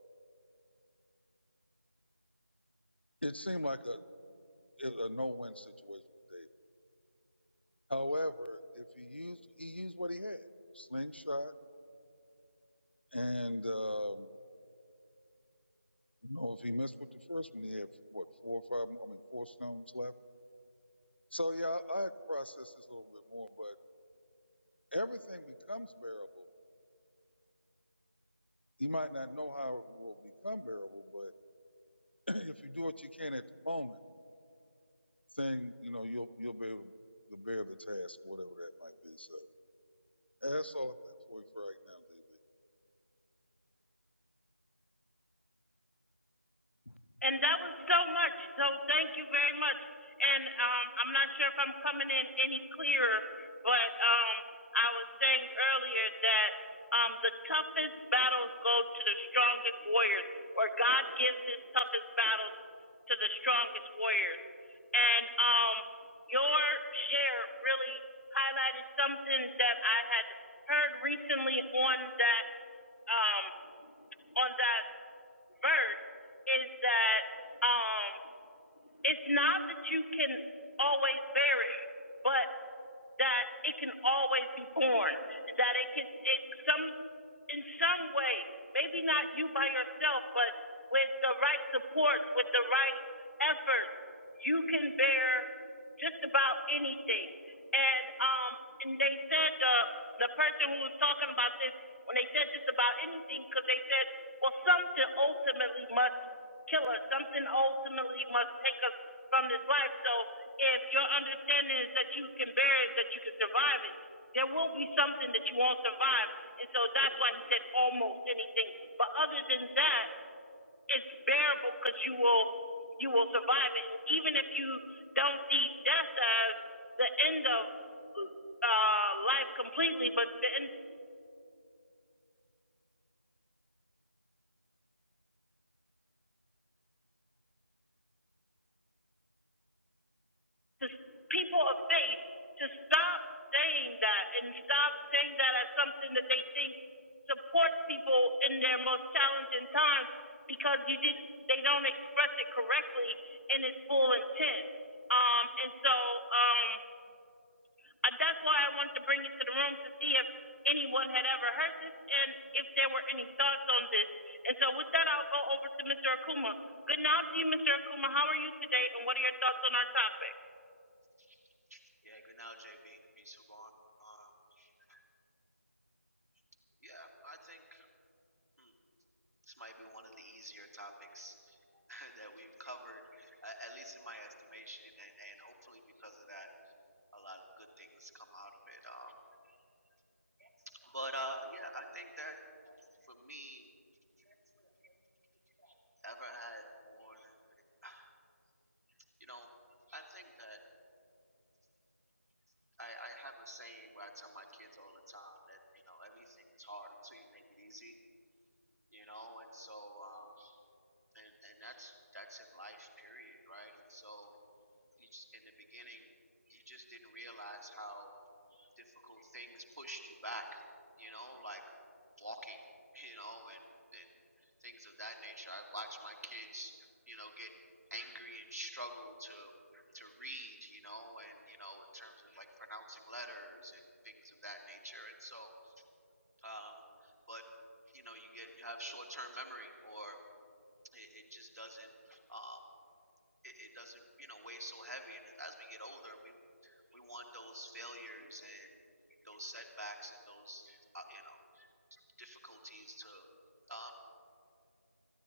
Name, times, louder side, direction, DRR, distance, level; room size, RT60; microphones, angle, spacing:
voice 1, 3.2-4.0 4.8-6.0 6.3-6.5 7.9-10.5 10.7-11.5 13.1-14.3 16.2-20.1 21.3-23.8 24.9-26.5 28.8-31.3 32.3-34.0 35.3-36.9 37.3-39.5 40.4-40.9 41.3-42.2, left 1 dB, 40° left, 17 dB, 0.3 m, -38 dB
voice 2, 47.2-49.7 50.2-54.4 54.7-56.6 56.9-60.2 60.6-62.5 63.1-64.4 64.9-65.8 66.3-68.0 68.3-70.3 70.7-72.4 73.1-73.5 74.3-74.8 75.6-76.0 76.5-77.2 77.6-78.2 79.0-80.4 80.8-81.9 82.2-82.5 83.2-86.9 87.5-88.4 88.7-90.5 90.9-93.0 93.4-93.9 94.4-95.5 96.0-97.3 97.7-99.9 100.2-101.7 102.1-104.1 104.4-106.1 106.7-108.9 109.3-110.2 110.6-113.9 114.3-116.3 116.6-118.7 119.0-120.1 120.9-122.5 123.0-124.8 125.1-126.5 127.0-127.7 128.1-128.3 128.6-130.7 140.8-141.0 141.3-142.2 142.6-143.2 143.5-146.7 147.3-150.1 150.5-151.2 151.5-153.2 153.5-154.6 155.1-156.8 158.0-160.2 160.6-166.5 166.9-170.3, left 1 dB, 65° left, 10 dB, 1.1 m, -30 dB
voice 3, 171.7-173.7 174.0-174.3 174.6-175.0 176.8-177.9 178.6-178.7 179.5-186.7 187.1-189.1 189.5-189.6 190.4-192.4 192.7-193.7 194.3-194.9 195.6-197.3 197.8-198.1 199.2-199.5 199.9-200.6 202.8-205.6 205.9-207.9 208.9-210.6 211.1-214.3 215.0-216.1 216.5-218.1 218.5-220.6 221.0-221.6 222.2-222.6 222.9-223.6 223.9-224.1 224.4-226.7 227.1-227.5 227.9-235.8 236.4-236.7 237.0-237.4 237.9-240.2 240.9-242.6 243.4-246.4 246.6-248.7 249.2-253.3 253.7-253.9, equal, 80° right, 2 dB, 2.6 m, -48 dB
26.5 x 17.0 x 2.7 m, 2.5 s
figure-of-eight pair, 170°, 8 cm